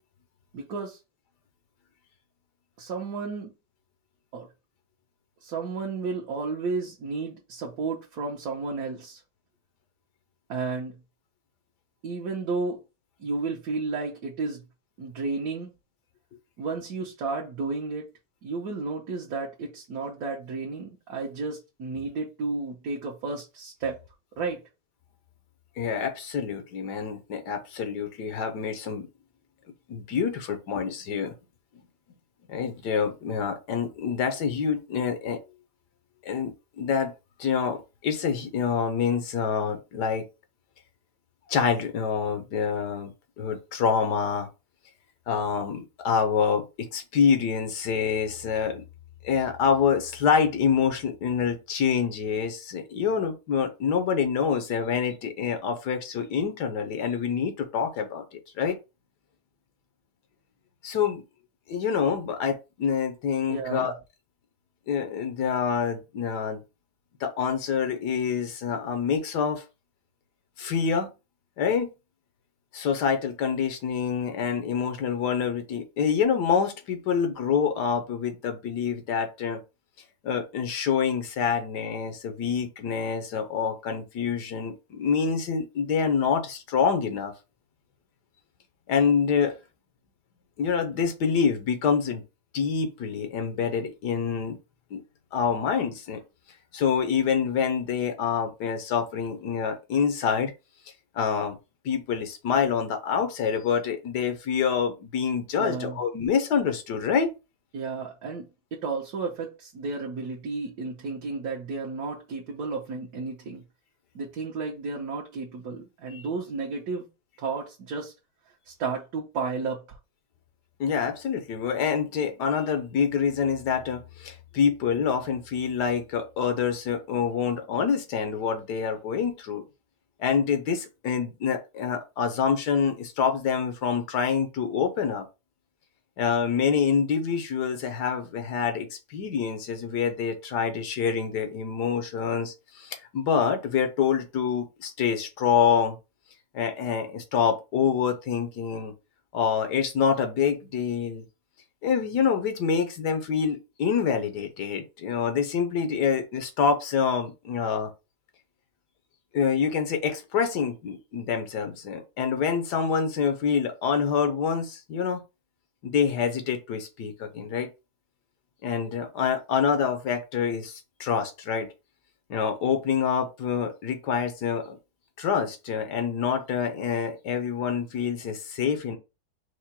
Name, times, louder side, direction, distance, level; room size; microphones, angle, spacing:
voice 1, 0.5-1.0 2.8-3.5 4.3-4.5 5.4-9.2 10.5-11.0 12.0-12.8 13.2-14.6 15.0-15.7 16.6-18.1 18.4-24.0 24.4-24.6 63.5-63.9 105.6-106.0 107.7-108.4 108.7-113.6 114.1-117.1 117.4-118.1 118.7-120.0, right 4 dB, 70° right, 1.3 m, -32 dB
voice 2, 25.8-29.1 29.9-31.3 32.5-35.4 36.2-37.1 37.4-40.3 41.5-44.5 45.3-48.8 49.2-58.8 60.8-61.2 61.7-63.9 64.9-66.6 67.2-69.6 70.6-71.1 71.6-71.9 72.7-79.6 80.2-87.3 88.9-89.6 90.6-92.2 92.5-94.6 94.9-95.0 95.3-96.2 96.7-100.5 101.1-101.6 101.8-107.3 116.1-116.2 120.8-129.6 130.2-135.3 136.2-146.0 146.5-148.9 149.3-151.2 151.8-157.9 159.3-165.2 165.8-167.7 168.6-171.7 172.3-174.8 175.2-179.0, left 6 dB, 80° left, 1.4 m, -26 dB
4.8 x 2.2 x 4.2 m
omnidirectional pair, 1.7 m